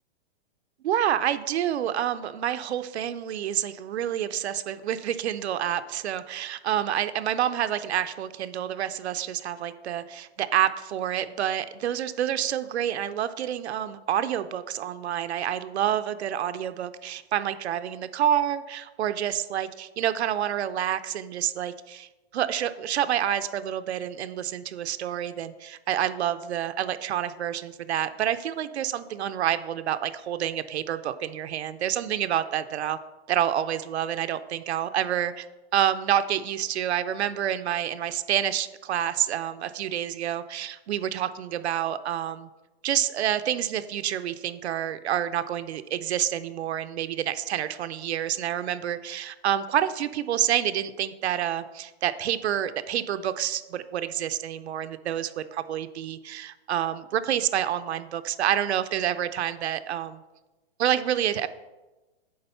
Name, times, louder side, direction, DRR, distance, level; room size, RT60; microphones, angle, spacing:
voice 1, 0.8-33.0 33.3-35.5 35.7-42.5 42.8-60.2 60.8-61.5, right 10 dB, 85° right, 11 dB, 0.5 m, -28 dB
8.7 x 3.6 x 5.5 m, 1.1 s
hypercardioid pair, 170°, 32 cm